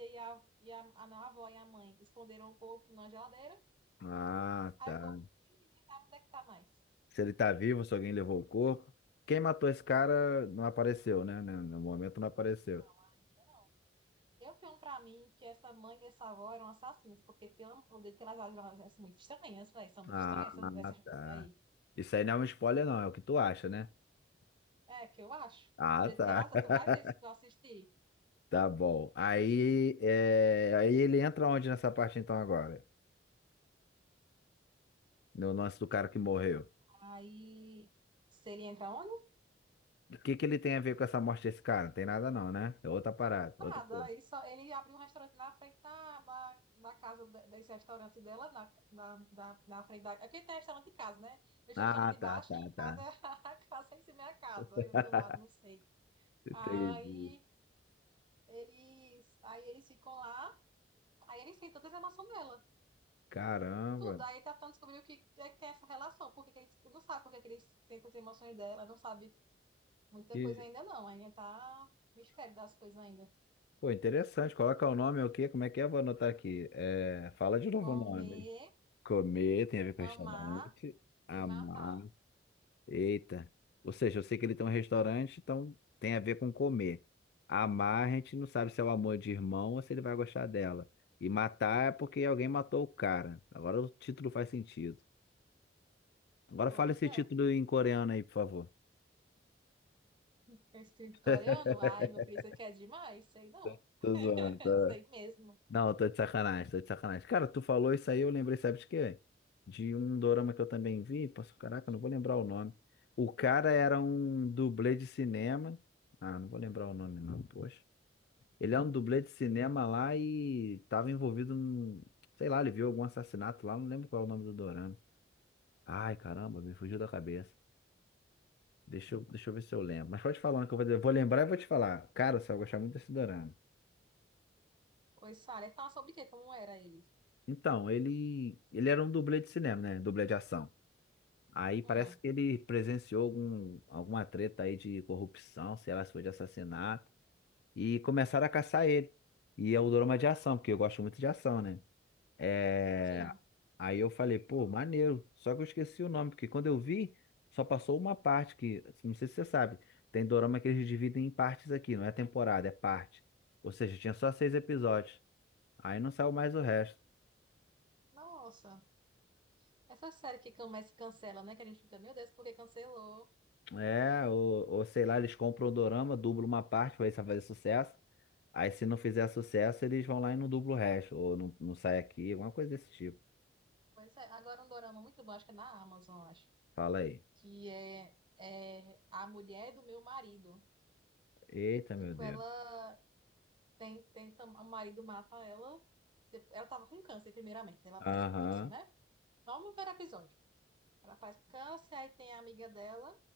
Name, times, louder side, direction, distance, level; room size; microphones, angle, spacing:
voice 1, 0.0-3.6 4.8-5.1 5.9-6.6 12.8-13.1 13.4-13.7 14.4-21.5 24.9-25.7 26.0-27.9 37.0-37.9 38.3-39.2 43.6-51.4 51.7-55.8 56.5-57.4 58.5-60.5 61.2-62.6 64.0-67.6 67.9-69.3 70.1-71.9 72.1-73.3 77.8-78.7 80.0-80.7 81.3-82.0 96.7-97.2 100.5-103.8 104.1-105.6 135.2-137.1 141.8-142.2 153.1-153.4 168.1-168.9 169.9-173.3 184.0-186.5 187.4-188.1 188.4-190.7 192.2-193.0 193.8-195.8 196.3-198.9 199.5-200.3 201.0-203.2, right 3 dB, 30° right, 0.9 m, -49 dB
voice 2, 4.0-5.2 7.2-8.8 9.3-12.8 20.1-21.4 22.0-23.9 25.8-27.0 28.5-32.8 35.3-36.7 40.2-44.0 51.8-53.0 54.8-55.4 56.5-57.3 63.3-64.2 70.3-70.5 73.8-78.4 79.1-80.9 81.3-82.1 82.9-83.5 83.8-85.7 86.0-87.0 87.5-90.9 91.2-95.0 96.5-98.7 101.3-102.1 103.6-103.7 104.0-104.9 105.7-109.2 109.7-112.7 113.2-115.8 116.2-117.7 118.6-122.0 122.4-125.0 125.9-127.5 128.9-133.5 137.5-140.7 141.6-147.0 147.8-149.1 149.6-151.8 152.4-153.3 153.8-157.1 157.6-159.8 160.1-163.1 163.6-165.2 165.8-166.9 173.7-177.9 178.5-183.1 186.8-187.2 191.5-192.4 198.0-198.7, left 6 dB, 60° left, 0.3 m, -34 dB
11.0 x 5.7 x 2.9 m
head